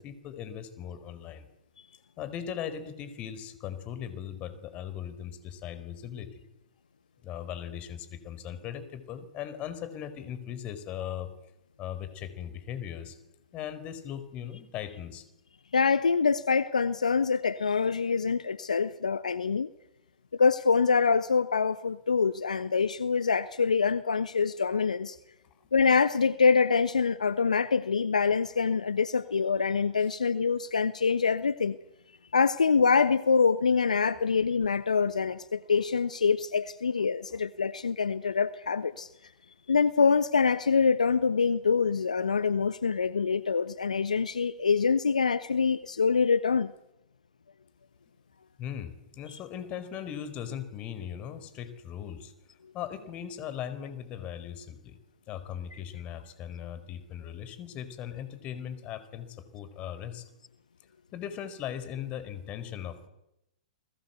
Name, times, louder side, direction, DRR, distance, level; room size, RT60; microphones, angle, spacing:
voice 1, 0.0-1.5 2.2-6.3 7.2-11.3 11.8-13.2 13.5-15.3 25.4-25.5 30.0-30.1 48.6-52.3 52.7-55.0 55.3-60.3 61.1-63.1, left 9 dB, 35° left, 13 dB, 4.5 m, -39 dB
voice 2, 15.7-19.7 20.3-25.2 25.7-31.8 32.3-39.1 39.7-46.7, left 5 dB, 80° left, 14 dB, 1.1 m, -25 dB
30.0 x 20.5 x 8.3 m, 0.87 s
figure-of-eight pair, 110°, 4 cm